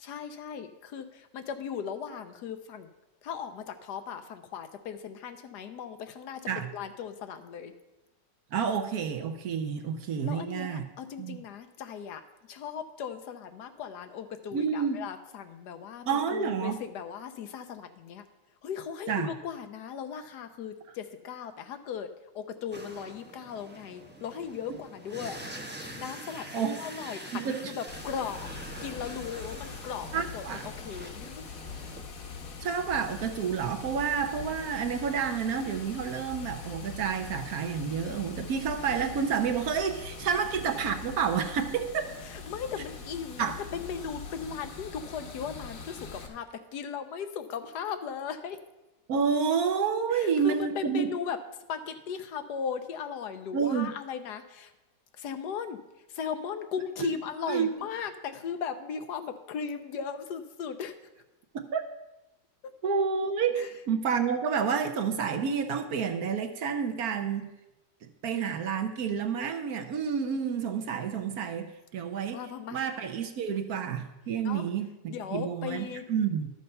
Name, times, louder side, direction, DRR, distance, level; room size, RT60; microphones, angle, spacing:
voice 1, 0.0-2.9 3.2-6.4 6.7-7.7 10.2-12.2 12.5-18.2 18.6-22.1 22.3-25.4 26.0-28.5 28.8-31.5 42.3-46.5 46.7-48.6 50.1-51.4 51.7-54.7 55.2-55.8 56.1-60.9 62.6-62.7 63.6-63.7 72.3-72.8 74.4-74.7 75.1-76.0, left 7 dB, 70° left, 9 dB, 1.2 m, -37 dB
voice 2, 8.5-10.8 11.2-11.4 14.5-15.1 16.1-16.8 19.1-19.3 26.5-26.9 27.3-27.7 30.1-30.7 32.6-42.1 43.4-43.6 49.1-51.1 53.5-53.9 57.0-57.1 57.5-57.7 61.5-61.9 62.8-67.5 68.2-72.4 72.7-74.9 75.3-76.5, right 6 dB, 65° right, 6 dB, 1.1 m, -29 dB
sound 1, 22.7-32.0, right 1 dB, 10° right, 0.7 m, -45 dB
Water, 27.9-46.3, left 5 dB, 55° left, 1.4 m, -43 dB
12.0 x 6.7 x 5.4 m, 0.97 s
omnidirectional pair, 1.9 m